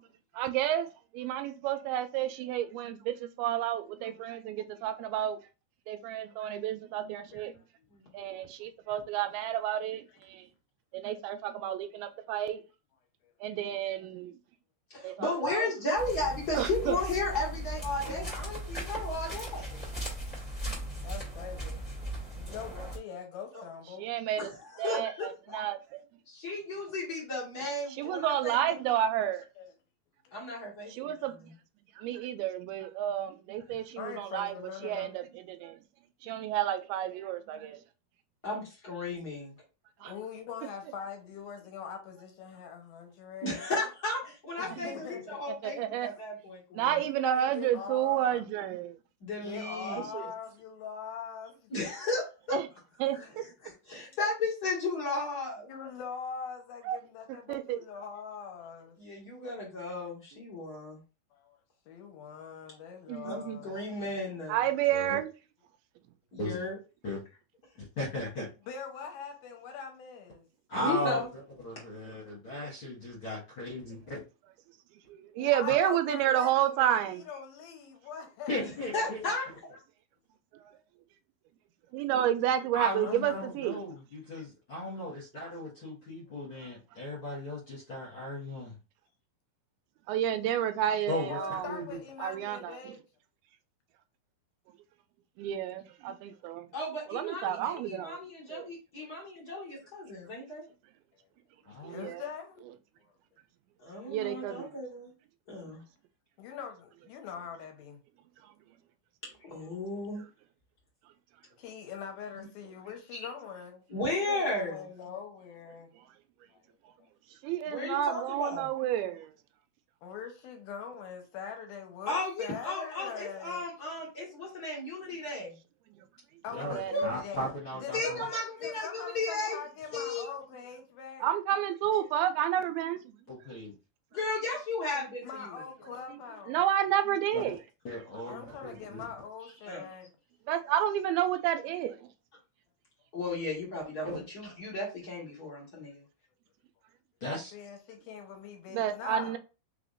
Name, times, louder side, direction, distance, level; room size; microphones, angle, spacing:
voice 1, 0.3-5.4 5.9-7.5 8.1-10.5 10.9-12.6 13.4-14.4 15.0-15.7 16.5-17.0 24.0-24.5 24.8-25.8 28.0-29.5 30.9-31.5 32.0-34.6 34.8-35.8 36.2-37.8 40.0-40.1 44.7-44.9 45.6-46.1 46.7-49.0 49.9-50.3 52.5-52.7 53.0-53.4 56.8-57.0 57.5-57.8 63.1-63.6 64.5-65.3 75.1-77.2 81.9-83.8 90.1-91.7 92.2-93.0 95.4-96.7 97.1-98.2 98.5-98.7 101.8-102.2 104.1-104.7 105.6-105.7 117.4-119.3 125.9-126.1 126.6-126.9 131.2-133.2 136.5-137.6 140.5-142.1 148.7-149.4, right 11 dB, 85° right, 2.4 m, -31 dB
voice 2, 14.9-19.9 23.5-23.6 24.4-24.5 24.7-25.6 26.3-28.8 30.3-31.5 38.4-39.5 43.4-47.0 49.2-50.0 51.7-52.6 53.1-53.2 53.6-55.7 59.0-61.0 63.2-64.6 66.3-66.8 70.7-71.3 78.6-79.5 96.7-100.6 103.8-105.1 105.5-105.8 109.2-110.2 113.1-113.2 113.9-114.9 117.7-118.7 122.1-125.6 126.9-127.1 127.9-129.6 129.9-130.3 134.1-135.5 135.8-135.9 139.6-139.8 143.1-146.0, left 2 dB, 35° left, 1.9 m, -35 dB
sound 1, 16.0-23.0, right 1 dB, 5° left, 1.4 m, -38 dB
voice 3, 21.0-21.8 22.3-24.1 29.6-29.7 30.2-30.4 34.0-35.2 40.0-43.7 44.6-45.4 46.9-48.5 49.4-51.7 54.1-54.2 55.7-59.0 61.3-61.6 61.9-63.8 68.7-70.5 75.4-79.1 83.0-83.4 91.3-93.0 101.9-102.6 103.0-103.1 106.4-108.0 111.6-113.8 114.1-115.9 116.5-116.6 117.0-117.1 120.0-123.6 126.4-127.4 127.8-131.3 135.2-136.6 138.3-140.1 147.5-149.4, left 7 dB, 75° left, 2.8 m, -42 dB
voice 4, 67.8-68.5 70.7-74.2 78.5-79.2 82.7-88.7 91.1-92.0 101.7-102.0 126.5-128.3 133.3-133.7 137.3-137.4 137.8-139.1 144.0-144.2 147.2-147.5, left 1 dB, 50° left, 1.7 m, -37 dB
5.9 x 3.3 x 2.6 m
omnidirectional pair, 4.4 m